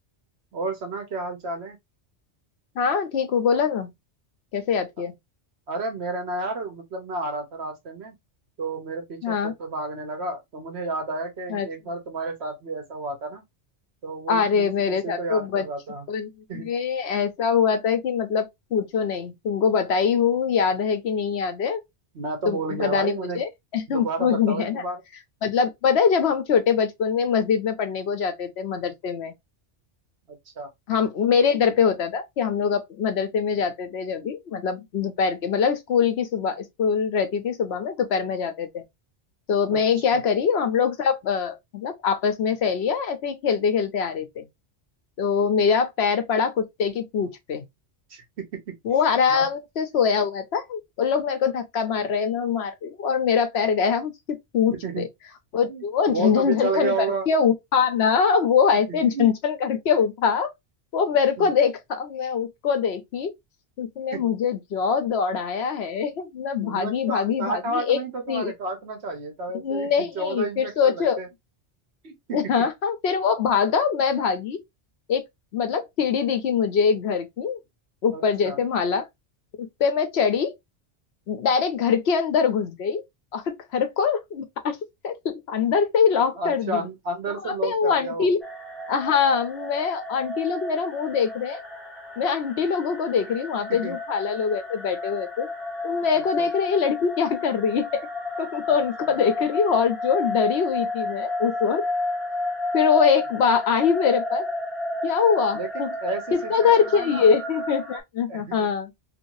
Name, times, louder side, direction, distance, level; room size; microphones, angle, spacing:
voice 1, 0.5-1.8 5.7-8.1 8.6-13.4 14.0-16.1 16.5-16.7 22.1-23.4 23.9-25.0 30.3-30.7 39.7-39.8 40.1-40.2 48.1-48.7 49.3-49.5 54.8-55.1 55.7-57.3 58.7-59.3 61.4-61.5 64.1-64.2 66.6-71.3 72.0-72.4 78.1-78.6 86.4-88.3 93.8-94.0 96.1-96.5 98.7-99.1 105.5-107.3 108.3-108.7, right 3 dB, 70° right, 1.2 m, -31 dB
voice 2, 2.8-3.9 4.5-5.1 9.2-9.5 11.5-11.7 14.3-15.7 16.1-21.8 22.5-24.8 25.4-29.3 30.9-38.8 39.5-44.5 45.2-47.6 48.8-55.1 55.5-60.5 60.9-63.3 63.8-68.0 68.3-68.5 69.5-71.2 72.3-74.6 75.1-75.2 75.5-77.6 78.0-79.1 79.6-80.5 81.3-83.0 83.3-84.8 85.0-86.9 87.4-88.4 88.9-91.6 92.2-95.5 95.8-98.1 98.4-101.8 102.7-104.5 105.0-105.9 106.3-108.9, left 6 dB, 70° left, 0.9 m, -23 dB
sound 1, 88.4-108.0, left 2 dB, ahead, 1.1 m, -32 dB
2.8 x 2.7 x 3.0 m
omnidirectional pair, 1.2 m